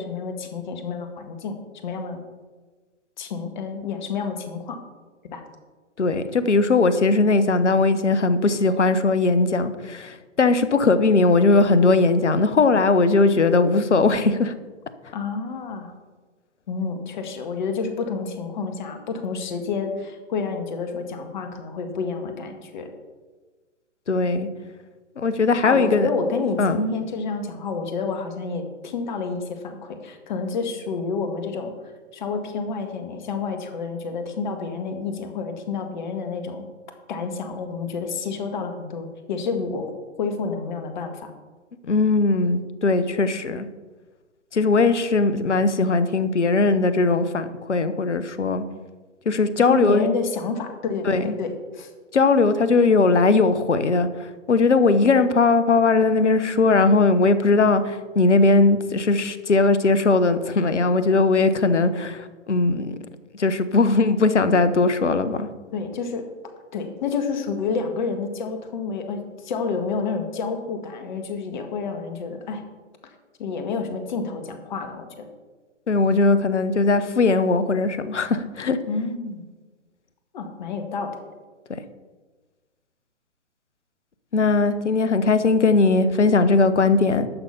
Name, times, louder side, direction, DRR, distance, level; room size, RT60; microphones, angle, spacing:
voice 1, 0.0-1.6 1.8-2.2 3.2-4.8 5.3-5.4 15.1-15.9 16.7-22.9 25.6-31.7 32.1-36.6 37.1-39.9 40.2-41.3 49.7-51.9 65.7-66.3 66.7-72.6 73.4-75.2 78.9-79.4 80.3-81.2, left 4 dB, 40° left, 6 dB, 1.7 m, -29 dB
voice 2, 6.0-14.5 24.1-24.5 25.2-26.1 26.6-26.8 41.9-43.7 44.5-48.6 49.3-50.1 51.1-51.2 52.1-63.0 63.4-65.5 75.9-78.8 84.3-87.3, left 3 dB, 65° left, 12 dB, 1.1 m, -19 dB
11.5 x 7.0 x 5.6 m, 1.3 s
figure-of-eight pair, 130°, 37 cm